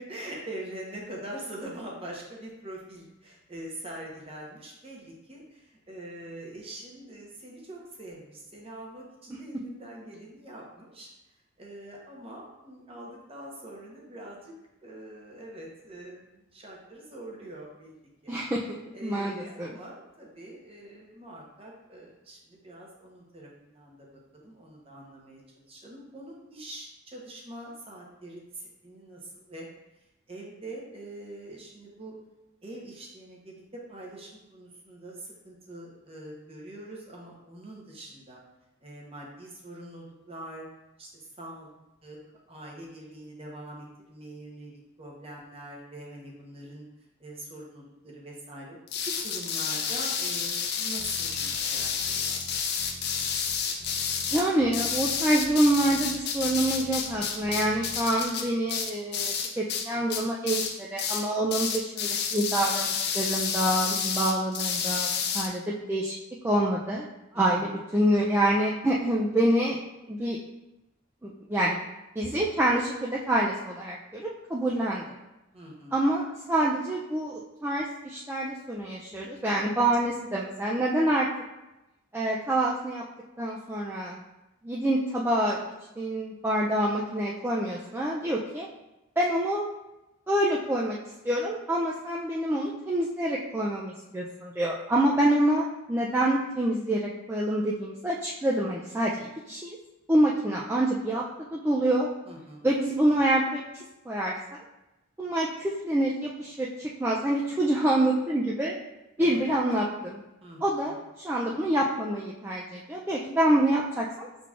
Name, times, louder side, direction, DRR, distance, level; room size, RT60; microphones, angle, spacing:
voice 1, 0.0-11.1 11.6-14.5 14.8-17.9 18.2-18.3 18.9-24.1 24.3-29.7 30.3-32.1 32.6-38.4 38.8-40.7 41.0-41.1 41.4-41.7 42.0-42.2 42.5-46.8 47.2-48.8 49.0-52.4 67.3-67.8 75.5-76.0 99.1-99.3 102.3-102.6 109.2-109.4 110.4-111.0, right 1 dB, 30° right, -2 dB, 0.9 m, -43 dB
voice 2, 18.3-18.8 19.0-19.7 54.3-65.6 65.9-66.2 66.4-67.1 67.3-69.8 70.1-70.4 71.2-71.8 72.2-75.0 75.9-81.3 82.1-83.0 83.4-84.2 84.6-85.6 86.0-88.7 89.2-89.6 90.3-91.0 91.2-99.1 99.5-99.8 100.1-101.2 101.5-102.1 102.6-104.3 105.2-108.8 109.2-110.2 110.6-111.0 111.2-114.3, right 1 dB, 10° right, -4 dB, 0.3 m, -26 dB
sound 1, 48.9-59.8 60.1-60.7 61.0-61.2 61.5-65.5, left 6 dB, 55° left, 0.5 m, -30 dB
sound 2, 51.0-58.0, equal, 15° left, 0.8 m, -47 dB
5.8 x 3.8 x 2.4 m, 0.97 s
head